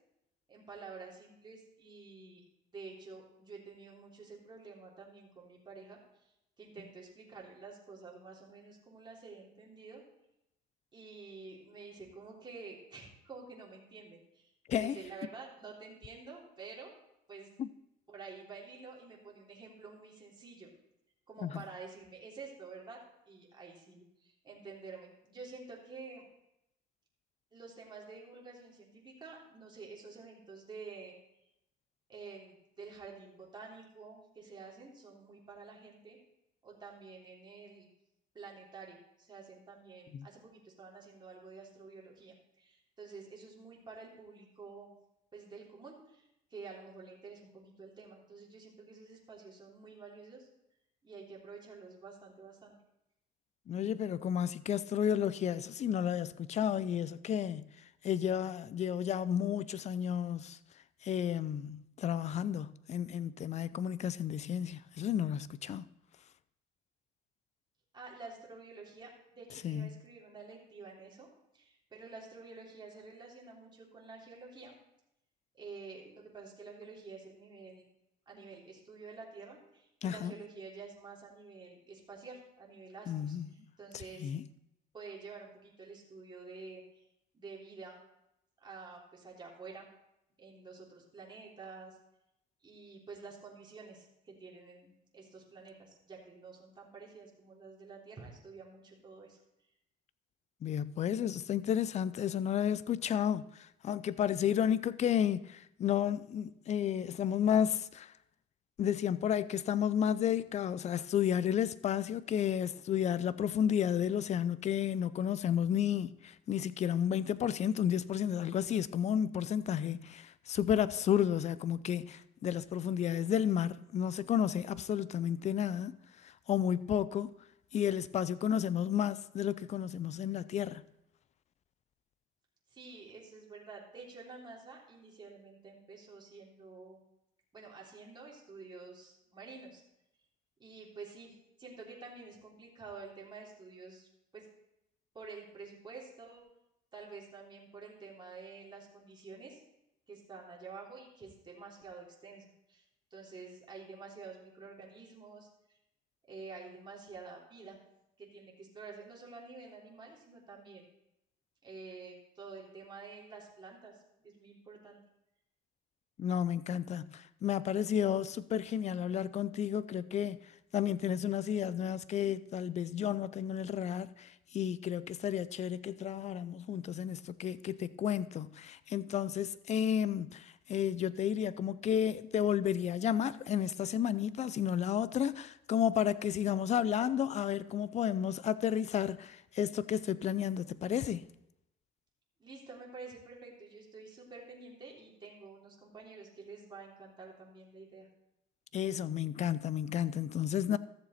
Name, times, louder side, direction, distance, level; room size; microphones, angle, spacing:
voice 1, 0.5-2.4 2.7-6.3 6.6-10.0 10.9-17.0 17.3-17.5 18.1-20.7 21.3-23.0 23.3-26.2 27.5-31.2 32.1-36.2 36.6-37.9 38.3-44.9 45.3-50.5 51.0-52.7 67.9-71.3 71.5-74.7 75.5-77.9 78.3-84.3 84.9-87.0 87.3-88.0 88.6-89.9 90.4-92.0 92.6-99.4 132.7-137.0 137.5-139.8 140.6-144.1 144.3-144.5 145.1-146.4 146.9-149.6 150.1-152.8 153.1-155.8 156.3-157.8 158.2-160.9 161.6-165.0 192.4-198.1, right 4 dB, 25° right, 3.3 m, -50 dB
voice 2, 53.7-57.7 58.0-60.6 61.0-65.9 69.6-69.9 80.0-80.3 83.1-83.5 84.2-84.4 100.6-108.1 108.8-126.0 126.2-127.3 127.7-130.8 166.2-170.4 170.7-191.2 198.7-200.8, left 9 dB, 40° left, 0.5 m, -32 dB
14.0 x 7.1 x 4.2 m
cardioid pair, 110°, 17 cm